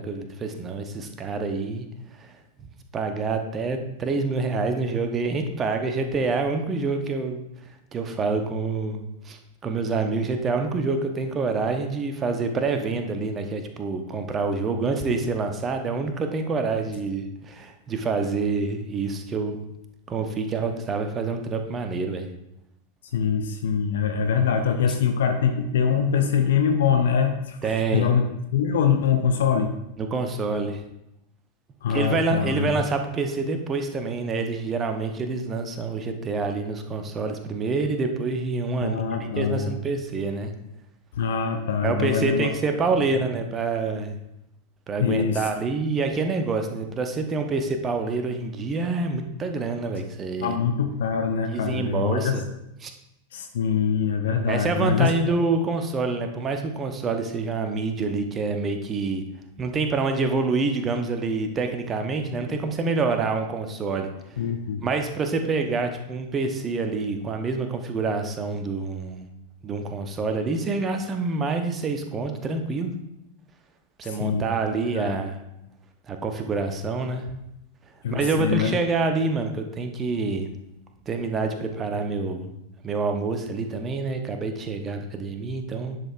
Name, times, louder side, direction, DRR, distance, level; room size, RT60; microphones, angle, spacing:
voice 1, 0.0-1.8 2.2-2.3 2.6-2.7 2.9-7.4 7.9-19.6 20.1-22.3 27.6-28.1 30.0-30.8 31.9-40.5 41.8-44.1 44.9-50.6 51.5-52.4 52.8-52.9 54.5-59.2 59.6-64.4 64.8-69.3 69.6-72.9 74.0-75.4 76.1-77.2 78.1-80.5 81.1-82.5 82.8-86.0, right 4 dB, 25° right, 5 dB, 0.9 m, -27 dB
voice 2, 23.1-27.6 27.9-29.7 31.8-32.7 38.8-39.7 41.2-42.5 45.0-45.5 50.4-52.4 53.3-55.1 62.3-62.5 64.4-64.8 74.1-74.5 74.8-75.2 78.0-78.8, left 7 dB, 60° left, 5 dB, 0.7 m, -24 dB
10.5 x 6.4 x 2.5 m, 0.85 s
figure-of-eight pair, 90°, 0 cm